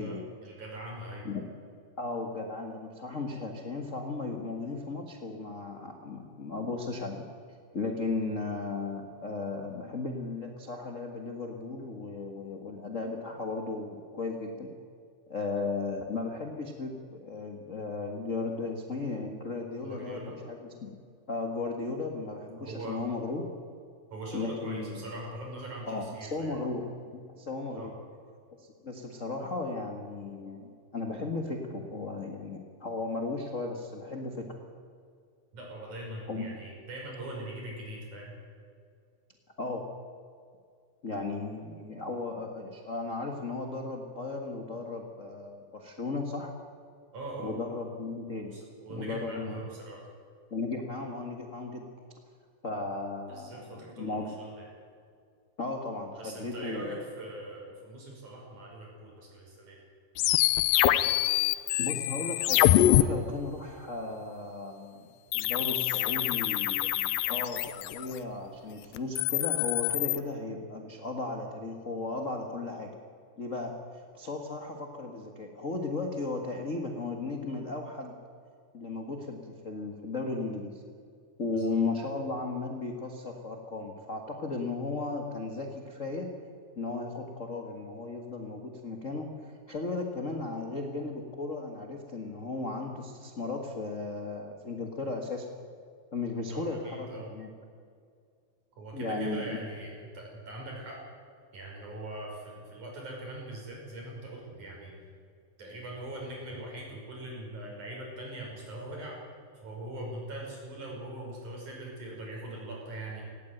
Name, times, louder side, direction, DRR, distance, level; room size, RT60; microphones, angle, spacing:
voice 1, 0.4-1.3 19.8-20.4 22.6-23.0 24.1-26.6 27.7-27.9 35.5-38.4 47.1-47.6 48.5-50.0 53.3-54.7 56.2-59.8 65.9-66.3 81.5-81.8 96.5-97.3 98.8-101.0 101.5-105.0 105.6-109.2 109.6-113.2, right 1 dB, 55° right, -2 dB, 7.2 m, -41 dB
voice 2, 2.0-14.7 15.3-21.0 21.3-23.4 24.3-25.1 25.9-27.9 28.6-34.5 36.3-36.5 39.6-39.9 41.0-46.5 47.4-48.6 48.9-49.5 50.5-51.8 52.6-54.4 55.6-56.9 61.8-65.1 65.3-72.9 73.4-78.1 78.7-80.8 81.4-86.3 86.7-95.5 96.1-97.5 98.9-99.6, left 3 dB, 55° left, 3 dB, 0.8 m, -35 dB
sound 1, 60.2-63.0 65.3-68.1 69.0-70.2, left 15 dB, 80° left, 2.3 m, -25 dB
18.0 x 17.0 x 9.3 m, 2.2 s
omnidirectional pair, 4.3 m